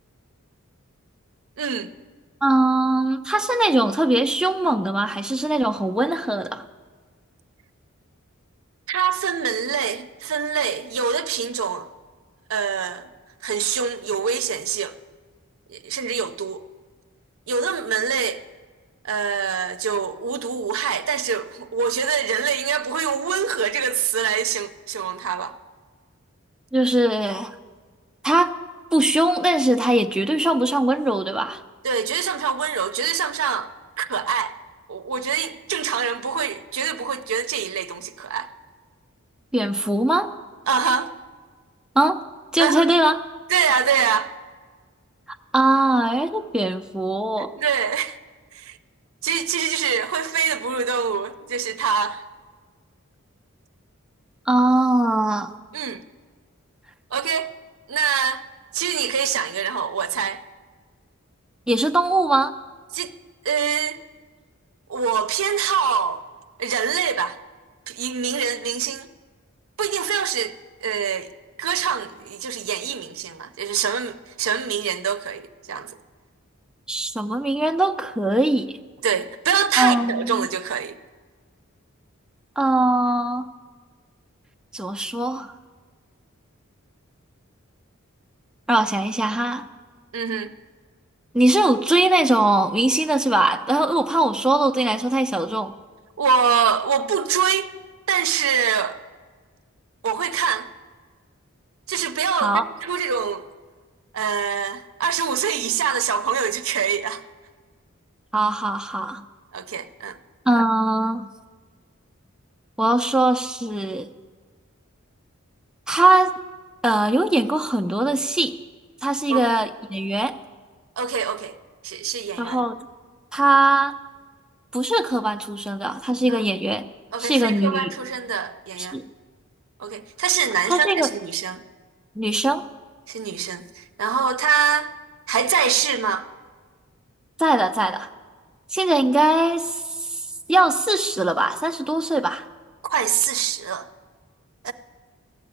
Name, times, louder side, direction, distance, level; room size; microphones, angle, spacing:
voice 1, 1.6-1.9 8.9-11.9 12.5-13.1 13.4-14.9 15.7-16.6 17.5-18.4 19.0-25.5 31.8-33.7 34.0-34.6 34.9-38.5 40.7-41.1 42.6-42.9 43.5-44.3 47.5-48.2 48.5-48.8 49.2-52.2 55.7-56.0 57.1-57.5 57.9-58.4 58.7-60.4 62.9-63.1 63.4-64.0 64.9-66.2 66.6-67.4 67.9-69.1 69.8-71.3 71.6-76.0 79.0-81.0 90.1-90.5 96.2-97.7 98.1-99.0 100.0-100.7 101.9-103.5 104.1-107.2 109.5-110.2 119.3-119.6 121.0-121.5 121.8-122.6 126.3-126.4 127.1-129.0 129.8-131.6 133.1-134.9 135.3-136.3 142.8-143.9 144.6-144.7, right 7 dB, 75° right, 0.6 m, -24 dB
voice 2, 2.4-6.6 26.7-27.5 28.2-28.5 28.9-31.6 39.5-40.3 42.0-42.2 42.5-43.2 45.3-47.5 54.5-55.5 61.7-62.5 76.9-78.7 79.8-80.5 82.6-83.5 84.7-85.5 88.7-89.7 91.3-95.7 102.3-102.6 108.3-109.3 110.5-111.3 112.8-114.1 115.9-116.3 116.8-118.5 119.0-120.3 122.4-122.8 123.3-124.0 124.7-126.9 127.2-127.9 128.8-129.0 130.7-131.1 132.2-132.6 137.4-138.1 138.7-140.2 140.5-142.5, right 2 dB, 5° right, 0.4 m, -21 dB
14.0 x 7.8 x 9.8 m
head